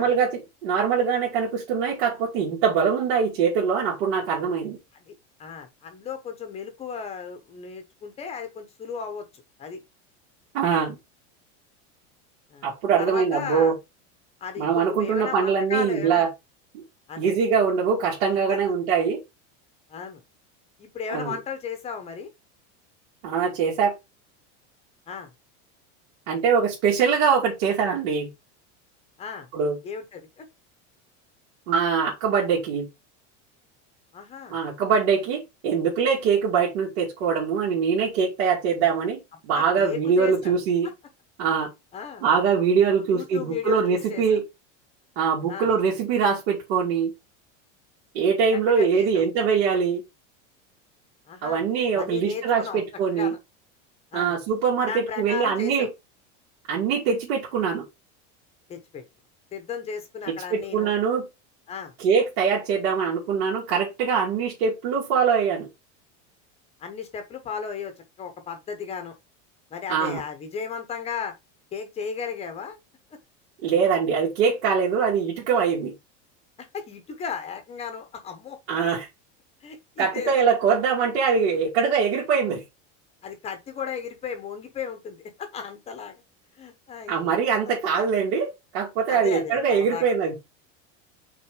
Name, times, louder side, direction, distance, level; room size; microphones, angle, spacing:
voice 1, 0.0-4.8 10.5-11.0 12.6-13.7 14.6-16.3 16.7-16.8 17.2-19.2 21.1-21.4 23.2-23.9 26.3-28.3 29.5-29.8 31.7-32.9 34.5-40.9 41.4-41.7 42.2-44.4 45.2-47.1 48.1-50.0 51.4-53.3 54.1-55.9 56.7-57.8 60.3-61.3 62.0-65.7 69.9-70.2 73.6-75.9 78.7-79.1 80.0-82.6 87.1-90.4, right 6 dB, 65° right, 2.8 m, -23 dB
voice 2, 5.4-9.3 9.6-9.8 10.7-10.9 12.5-12.7 13.0-13.7 14.4-16.3 17.1-17.4 18.5-18.6 19.9-20.2 20.8-22.3 25.1-25.3 29.2-29.5 29.8-30.4 34.1-34.6 39.5-40.5 40.8-40.9 41.9-42.3 43.1-44.4 45.5-45.7 48.7-49.2 51.3-51.6 51.9-52.8 53.1-53.4 54.1-54.4 54.9-55.9 58.7-59.0 59.5-60.9 61.7-61.9 66.8-69.1 69.7-71.3 71.7-72.8 76.6-78.6 79.6-80.3 83.2-86.2 86.6-87.4 89.1-90.0, left 6 dB, 15° left, 1.0 m, -35 dB
6.0 x 4.3 x 5.0 m
supercardioid pair, 175°, 36 cm